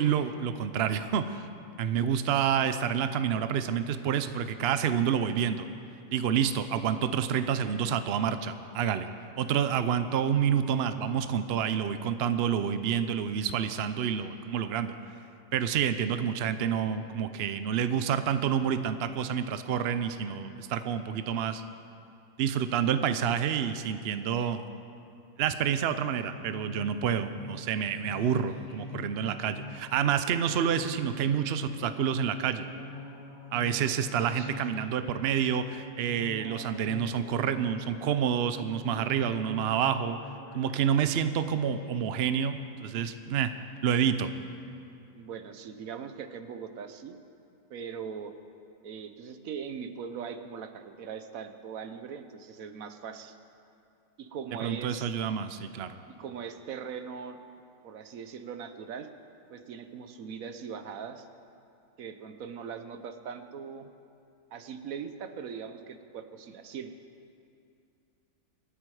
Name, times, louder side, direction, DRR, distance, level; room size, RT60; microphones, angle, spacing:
voice 1, 0.0-1.5 1.8-5.7 6.1-9.1 9.4-14.9 15.5-21.6 22.4-24.6 25.4-32.7 33.5-40.2 40.5-43.5 43.8-44.3 54.6-56.0, right 8 dB, 80° right, 10 dB, 0.5 m, -28 dB
sound 1, 26.2-42.5, left 2 dB, 70° left, 2.7 m, -44 dB
voice 2, 34.3-34.6 45.1-47.2 47.7-48.3 48.8-53.4 54.2-55.1 56.2-57.4 57.8-59.1 59.5-61.3 62.0-63.9 64.5-66.9, right 7 dB, 60° right, 9 dB, 1.1 m, -40 dB
26.0 x 9.8 x 4.8 m, 2.6 s
omnidirectional pair, 1.9 m